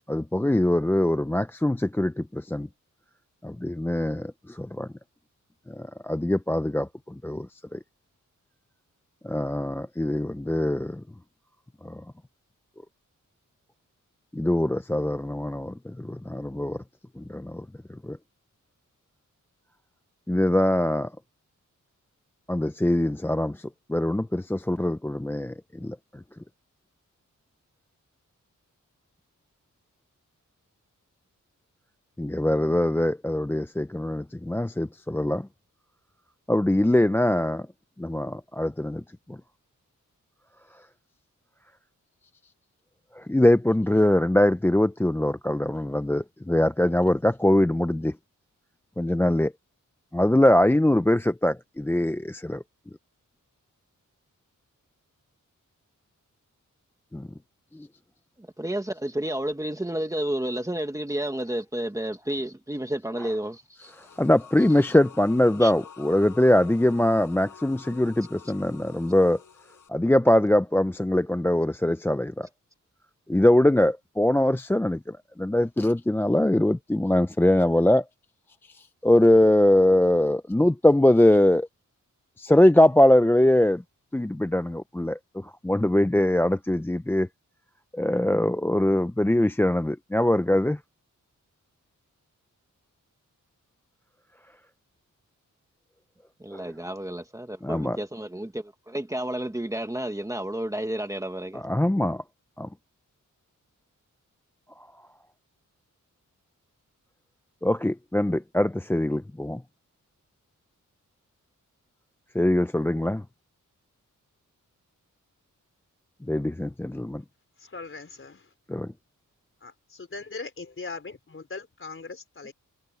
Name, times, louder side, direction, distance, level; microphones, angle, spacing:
voice 1, 0.1-2.7 3.4-4.9 5.7-7.8 9.2-11.0 11.8-12.0 14.3-16.8 17.2-18.2 20.3-21.1 22.5-26.2 32.2-35.5 36.5-37.7 38.0-39.4 40.7-40.8 43.1-48.2 49.0-49.5 50.1-52.6 57.1-57.3 57.7-57.9 63.2-63.3 64.0-69.4 69.9-72.5 73.3-78.0 78.6-81.7 82.4-83.8 84.1-87.3 87.9-90.8 96.5-96.6 97.6-98.0 101.5-102.2 102.6-102.7 104.8-104.9 107.6-109.6 112.3-113.2 116.2-117.2 118.7-118.9, left 1 dB, 5° left, 0.4 m, -23 dB
voice 2, 58.4-63.9 65.6-65.7 96.4-101.7, right 1 dB, 10° right, 1.6 m, -31 dB
sound 1, 63.8-69.9, left 7 dB, 75° left, 5.1 m, -48 dB
voice 3, 117.6-118.5 119.6-122.5, left 4 dB, 40° left, 4.1 m, -40 dB
wide cardioid pair, 160°, 31 cm